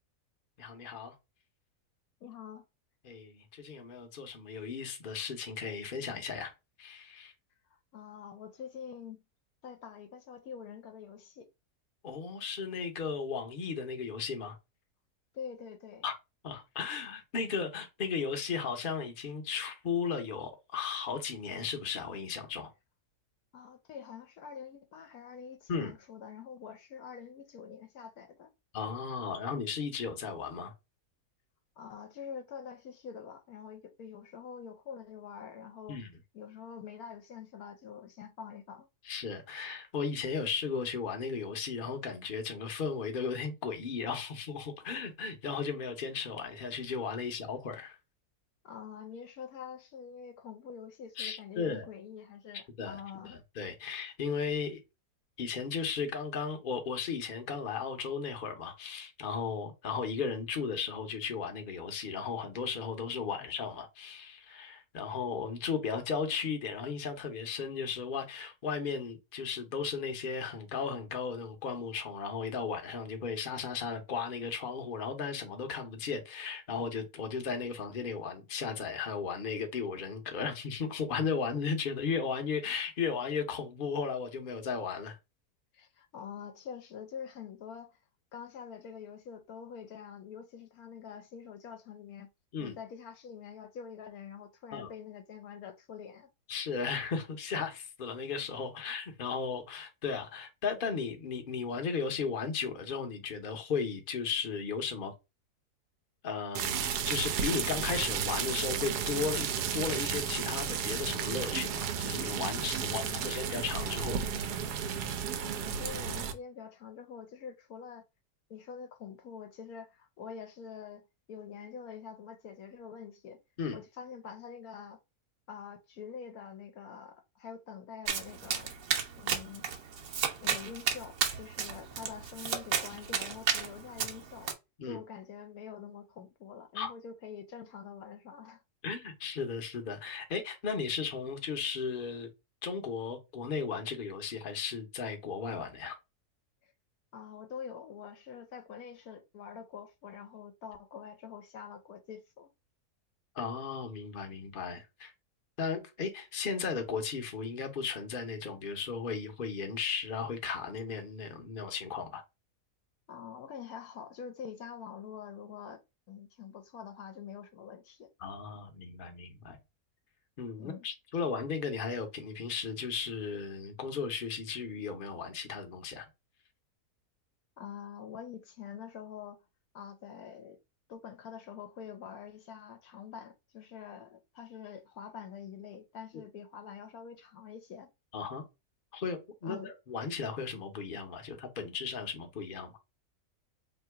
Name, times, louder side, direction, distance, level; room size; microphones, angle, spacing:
voice 1, 0.6-1.1 3.0-6.5 6.8-7.3 12.0-14.6 16.0-16.1 16.4-22.7 25.7-25.9 28.7-30.7 35.9-36.1 39.0-48.0 51.2-51.9 52.8-54.8 55.4-85.2 92.5-92.7 94.7-94.9 96.5-105.1 106.2-109.5 109.7-114.2 123.6-123.8 134.8-135.0 136.7-136.9 138.8-142.3 142.6-146.0 153.3-155.1 155.6-162.2 168.2-169.6 170.4-176.1 188.1-188.4 188.9-192.7, left 5 dB, 45° left, 0.8 m, -35 dB
voice 2, 2.2-2.6 7.7-9.2 9.6-11.5 15.3-16.1 23.5-28.5 31.8-36.0 36.3-38.9 48.6-53.4 85.7-88.0 88.3-92.3 92.6-96.3 112.9-113.4 115.4-118.0 118.5-123.4 123.7-125.0 125.5-128.7 129.2-129.6 130.4-134.5 134.8-138.6 146.6-146.7 147.1-152.5 163.1-165.8 166.1-168.1 170.6-170.9 177.6-179.4 179.7-180.6 180.9-187.9 189.4-189.7, left 7 dB, 75° left, 1.1 m, -46 dB
sound 1, 106.5-116.3, right 7 dB, 90° right, 1.2 m, -33 dB
Domestic sounds home sounds, 128.1-134.5, right 7 dB, 65° right, 1.1 m, -33 dB
2.9 x 2.8 x 4.4 m
omnidirectional pair, 1.7 m